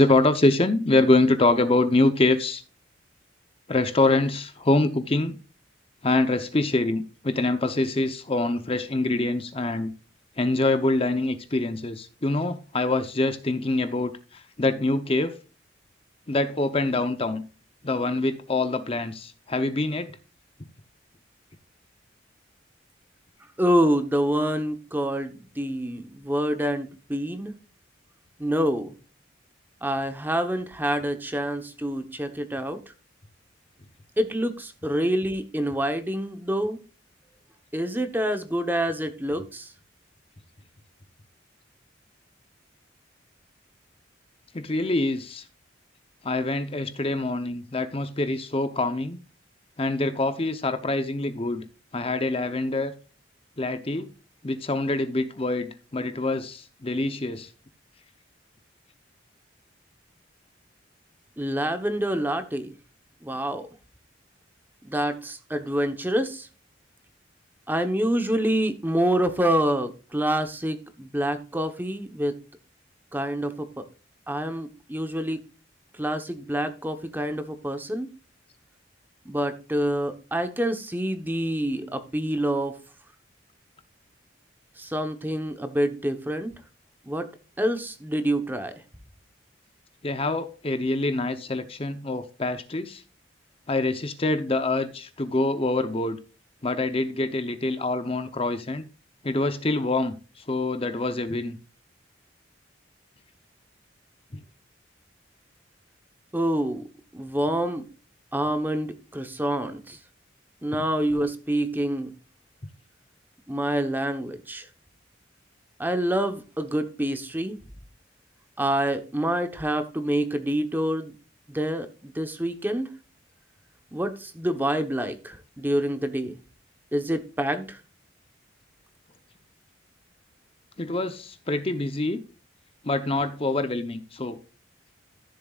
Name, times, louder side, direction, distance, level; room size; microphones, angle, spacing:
voice 1, 0.0-2.6 3.7-5.4 6.0-9.9 10.4-15.4 16.3-17.4 17.8-20.1 44.5-45.4 46.2-49.2 49.8-51.6 51.9-52.9 53.6-54.1 54.4-57.5 90.0-93.0 93.7-96.2 96.6-98.8 99.2-101.6 104.3-104.4 130.8-132.2 132.8-134.4, left 2 dB, 30° left, 0.7 m, -25 dB
voice 2, 23.6-27.5 28.4-28.9 29.8-32.8 34.2-36.8 37.7-39.7 61.4-62.7 63.2-63.7 64.8-66.5 67.7-72.3 73.1-73.8 74.3-75.4 76.0-78.1 79.2-82.8 84.8-86.5 87.1-87.3 87.6-88.7 106.3-106.8 107.1-107.9 108.3-110.0 110.6-112.1 113.5-114.7 115.8-117.6 118.6-121.1 121.5-122.9 123.9-126.3 126.9-127.8, right 1 dB, 10° right, 1.0 m, -27 dB
14.0 x 7.3 x 2.4 m
head